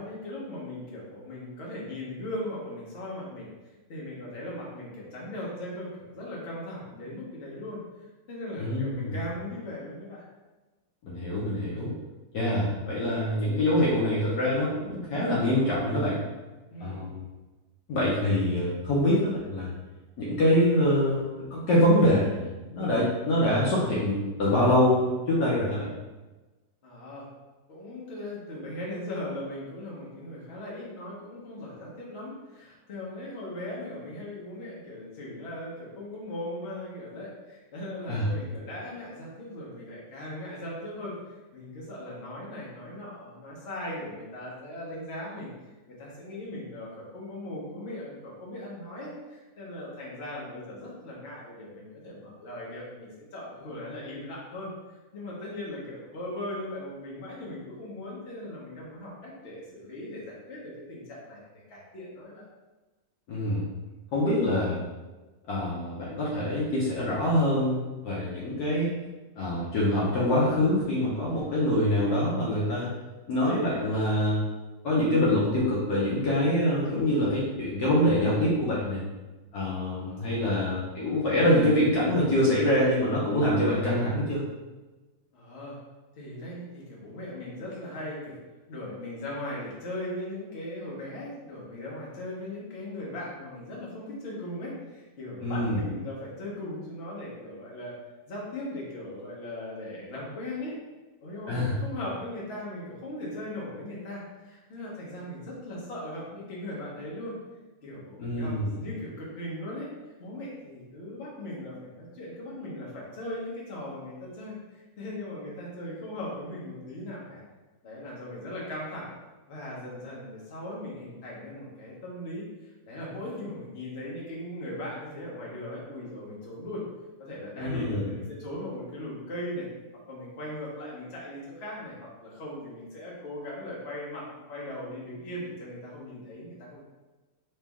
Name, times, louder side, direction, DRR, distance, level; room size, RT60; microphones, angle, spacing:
voice 1, 0.0-3.5 3.9-10.2 16.7-17.1 23.2-23.3 26.8-27.3 27.7-45.5 45.9-54.7 55.1-62.4 79.9-80.4 85.3-85.8 86.2-88.4 88.7-97.9 98.3-100.8 101.2-107.4 107.8-117.4 117.8-119.1 119.5-126.8 127.2-129.7 130.1-136.8, left 1 dB, 40° left, -4 dB, 1.0 m, -39 dB
voice 2, 8.6-9.2 11.0-11.9 12.3-16.2 16.8-17.2 17.9-19.7 20.2-25.9 38.1-38.3 63.3-63.6 64.1-64.8 65.5-69.0 69.4-72.9 73.3-74.4 74.8-79.0 79.5-84.4 95.4-95.8 101.5-101.8 108.2-108.7 127.6-128.1, left 1 dB, 65° left, -6 dB, 1.2 m, -25 dB
3.3 x 3.2 x 3.4 m, 1.2 s
omnidirectional pair, 2.0 m